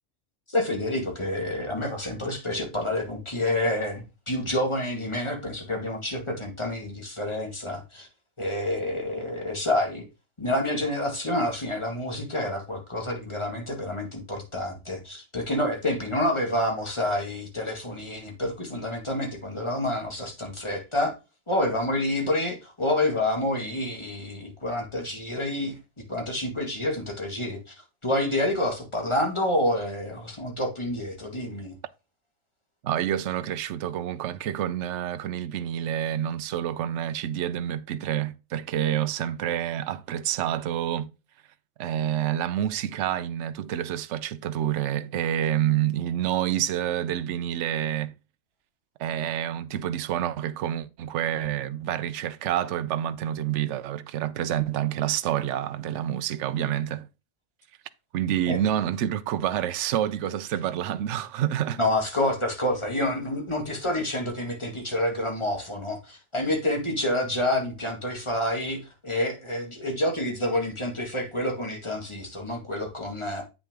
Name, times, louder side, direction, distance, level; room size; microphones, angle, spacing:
voice 1, 0.5-8.1 8.4-10.0 10.4-21.1 21.5-25.8 26.1-27.7 28.0-31.8 58.5-58.6 61.8-73.4, left 1 dB, 20° left, 1.9 m, -28 dB
voice 2, 32.8-41.1 41.8-48.1 49.0-57.1 58.1-61.8, right 11 dB, 65° right, 0.9 m, -28 dB
8.5 x 6.0 x 3.6 m
omnidirectional pair, 1.4 m